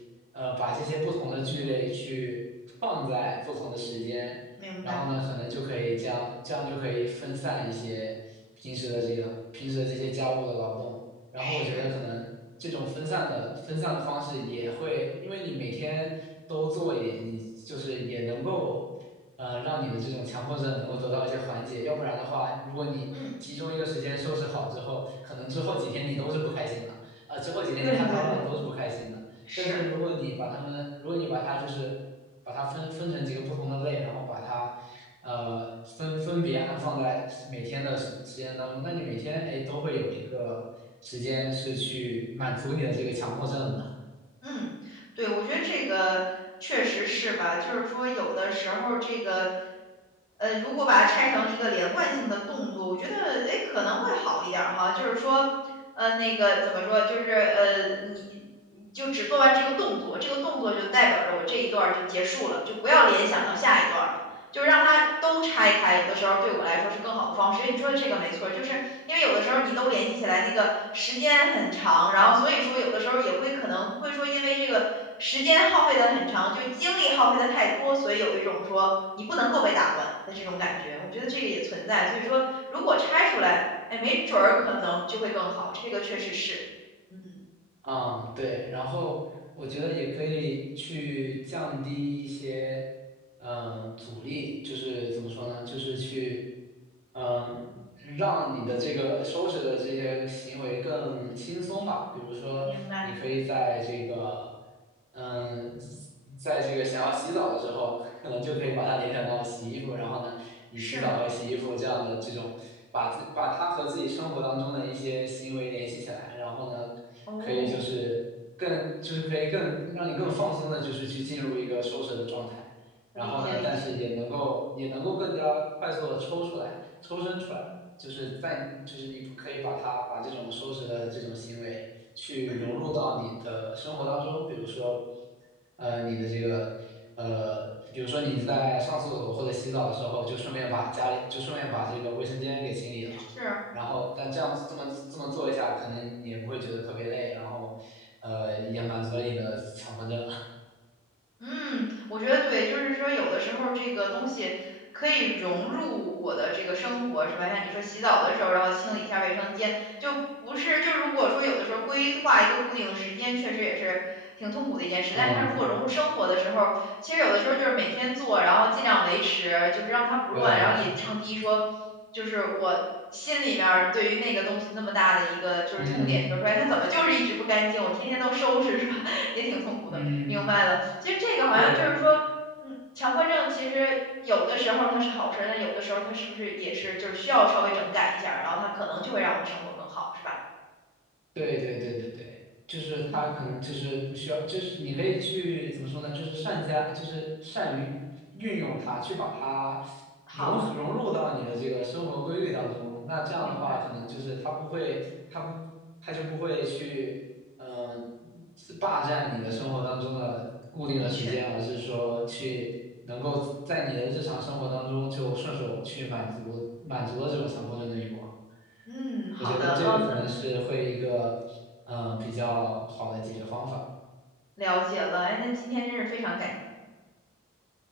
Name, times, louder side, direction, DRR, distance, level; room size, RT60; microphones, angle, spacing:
voice 1, 0.3-2.4 2.8-4.4 4.8-8.1 8.6-10.9 11.3-12.2 12.6-18.8 19.4-29.2 29.6-31.9 32.5-40.6 41.0-43.9 87.8-89.2 89.6-92.8 93.4-96.4 97.1-104.5 105.1-106.0 106.3-116.9 117.1-118.1 118.6-122.6 123.2-126.7 127.0-127.7 128.0-131.8 132.2-135.0 135.8-143.2 143.7-150.4 165.1-165.5 170.3-170.8 175.8-176.3 179.9-180.4 181.6-181.8 191.4-192.4 192.7-198.1 198.3-199.9 200.3-205.6 206.0-207.1 207.6-212.7 213.0-218.3 219.4-221.6 221.9-223.8, right 1 dB, 35° right, -2 dB, 1.0 m, -32 dB
voice 2, 4.6-5.0 11.4-11.8 23.1-23.3 27.8-28.4 29.5-29.8 44.4-49.5 50.4-55.5 56.0-58.5 58.7-64.2 64.5-78.9 79.2-83.6 83.9-86.6 87.1-87.3 102.6-103.1 110.8-111.1 117.3-117.8 123.1-123.6 132.5-132.6 143.3-143.6 151.4-171.6 172.1-172.8 173.1-179.9 180.3-182.2 182.6-183.9 184.2-190.3 200.3-200.6 203.4-203.5 211.0-211.3 218.9-220.1 224.6-226.5, equal, 20° left, -6 dB, 1.3 m, -26 dB
5.1 x 2.3 x 3.5 m, 1.2 s
head